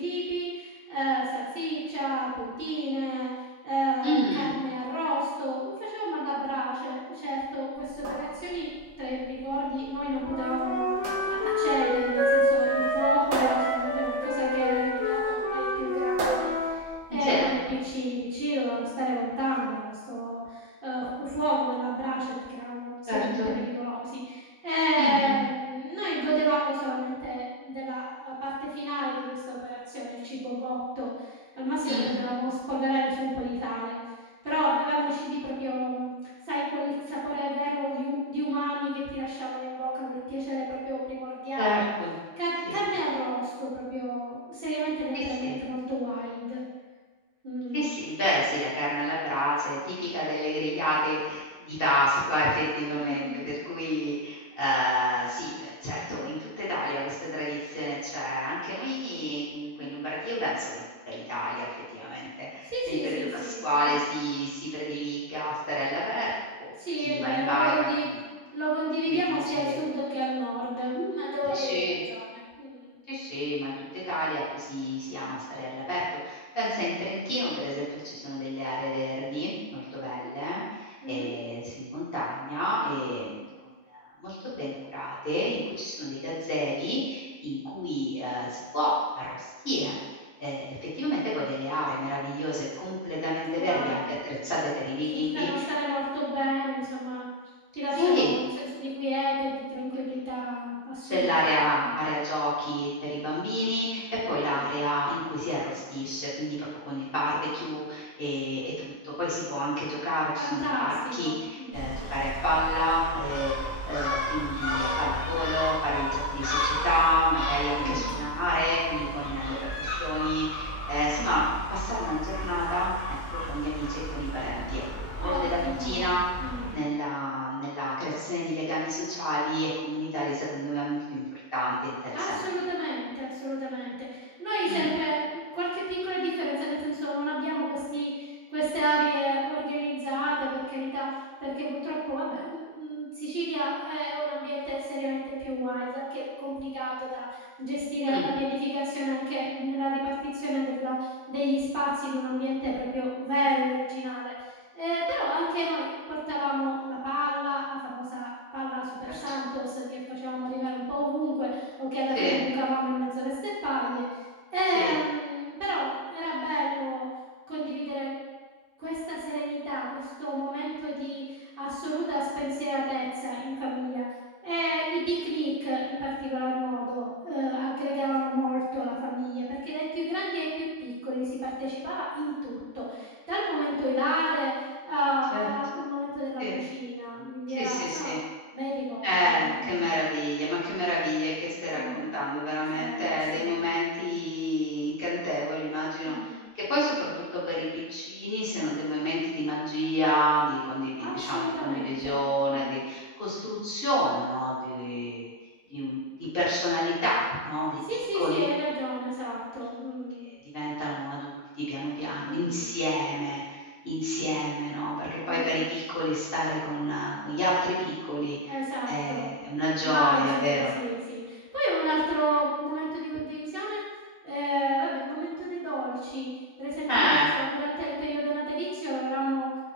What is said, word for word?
tipi, ehm, salsiccia, puntine, ehm, Mh. carne arrosto, facevamo alla brace. Certo, queste operazioni, tra i ricordi, noi non potevamo a accedere, nel senso il fuoco era solamente qualcosa che era limitato ai più grandi, e noi Certo. piccini, piccini dovevamo stare lontani da questo, uhm, fu fuoco, dalla brace, perché eravamo estremamente Certo. pericolosi. Mh-mh. Ehm, noi godevamo solamente della, uhm, parte finale di questa operazione, il cibo cotto. Al massimo Mh. potevamo spolverare su un po' di sale, però avevamo cibi proprio, mhmm, sai, quel sapore vero di u di umami che ti lasciavano in bocca, quel piacere proprio primordiale. Certo, Car sì, carne sì. arrosto, proprio seriamente, Sì, sì. letteralmente molto wild. Sì, Mh. sì, beh sì, la carne alla brace, tipica delle grigliate di Pasqua effettivamente, Mh. per cui, ehm, sì, beh certo, in tutta Italia questa tradizione c'è. Anche noi comunque in Lombardia, io penso che in tutta l'Italia effettivamente, Sì, per il sì, periodo sì, sì. pasquale si si prediliga stare all'aperto, Sì, è chi va in vero, lo baita condi con lo coi condividiamo sia al congedi. sud che al nord, ma devo Sì, dargli sì. ragione. Mh. Sì, sì, ma in tutta Italia ecco si si ama stare all'aperto. Pensa in Trentino per esempio ci sono delle aree verdi molto belle, Mh-mh. ehm, s in montagna, ehm, con molto ben curate, in cui ci sono dei gazebo, in cui, ehm, si può arrostire, ehm, effettivamente poi delle aree meravigliose, completamente verdi, anche Wow. attrezzate per i Che ti vichinghi. fanno stare molto bene, insomma, ti lasciano Sì. un senso di quiete e di tranquillità C'è assoluta. l'area Mh. area giochi per i bambini e poi l'area in cui si arrostisce, quindi proprio con il barbecue e e tutto. Poi si può anche giocare, ci sono parchi, Fantastico. Mh. ehm, giocare a palla, ehm, ehm, quindi a pallavolo, fare i giochi di società, magari anche Mh. suonare, quindi con le percussioni, ehm, insomma passare una giornata, ecco, con gli amici e con i parenti, ecco. Il ruolo della Ottimo. cucina Mh. nella nella creazione di legami sociali e comunitari secondo me è molto importante in tal senso. Assolutamente, assolutamente. Noi Mh. sempre, mhmm, qualche piccola differenza, nel senso non abbiamo questi queste aree organizzate, per carità, perché purtroppo vabbè, mhmm, mhmm, Sicilia è un ambiente seriamente più wild, anche complicato da gestire Mh. la pianificazione anche nella ripartizione del degli spazi in un ambiente proprio vero e originale. Ehm, però anche noi portavamo la palla, la famosa palla Super Certo. Santos che facevamo arrivare un po' ovunque o che alla fine Sì. bucavamo in mezzo alle sterpaglie. Sì. Ehm, però era bello condividere questa serenità, questo momento di assoluta spensieratezza in famiglia. E i picnic in particolar modo, uhm, aggregavano molto la famiglia, perché dai più grandi ai più piccoli si partecipava in tutto, dal momento ilare a a Certo. al momento della Sì. cucina. Mi Sì, dirà sì, sì. no, bei ricordi. Eh, che Mh. meraviglia, ma che meraviglie che stai Mh. raccontando, Eh, veramente dei sì. momenti incantevoli, immagino Mh. che poi soprattutto per i piccini siano dei momenti di magia, di condivi diciamo di Assolutamente. condivisione, di costruzione, no, di di un di personalità, no, dei Sì, sì, sì, piccoli hai ragione, esatto. Mh. che diventano adulti piano piano, Mh-mh. insieme, insieme, no, perché poi per i Mh-mh. piccoli stare con con gli altri piccoli Esatto. è è una gioia, è Magico, vero? sì, sì. Poi un altro momento di condivisione, ehm, vabbè il momento dei dolci. Per esempio, che ne Eh. so, durante il periodo natalizio avevamo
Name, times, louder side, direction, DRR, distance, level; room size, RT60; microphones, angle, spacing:
voice 1, 0.0-8.7 9.0-10.9 11.2-34.0 34.4-36.1 36.5-41.9 42.4-46.6 47.4-47.9 52.8-53.4 59.8-59.9 62.6-64.0 66.8-68.0 68.5-72.9 80.1-80.3 81.0-81.3 93.5-94.1 94.4-94.5 95.3-97.3 97.8-101.5 101.8-101.9 104.3-104.6 110.4-111.9 117.7-118.2 125.1-126.1 126.4-126.8 132.1-154.3 154.7-167.1 167.5-168.2 168.8-174.0 174.4-188.2 188.5-189.9 191.7-192.1 192.7-193.5 196.0-196.4 201.0-202.2 202.5-202.8 207.9-210.2 212.2-212.8 215.2-215.6 218.5-219.3 219.8-223.8 224.2-229.6, equal, 50° right, -9 dB, 0.8 m, -31 dB
voice 2, 4.0-4.6 17.1-17.4 23.1-23.5 25.0-25.3 31.9-32.1 41.6-42.1 42.6-42.7 45.1-45.6 47.7-66.3 66.6-66.7 67.0-68.2 69.1-69.8 71.5-72.0 73.1-90.0 90.4-95.7 98.0-98.3 101.0-123.2 123.4-132.4 134.7-134.9 148.1-148.2 159.0-159.3 162.1-162.4 164.7-164.9 185.3-185.5 186.4-186.6 187.5-188.2 189.0-205.3 205.7-208.5 210.2-218.6 218.9-220.7 226.9-227.3, equal, 55° left, -8 dB, 0.8 m, -29 dB
sound 1, 7.8-17.8, right 2 dB, 90° right, 1.0 m, -36 dB
Wind instrument woodwind instrument, 10.2-16.8, left 1 dB, 15° left, 0.4 m, -27 dB
Gull seagull, 111.7-126.7, equal, 80° left, 1.0 m, -33 dB
2.6 x 2.2 x 2.5 m, 1.4 s
omnidirectional pair, 1.3 m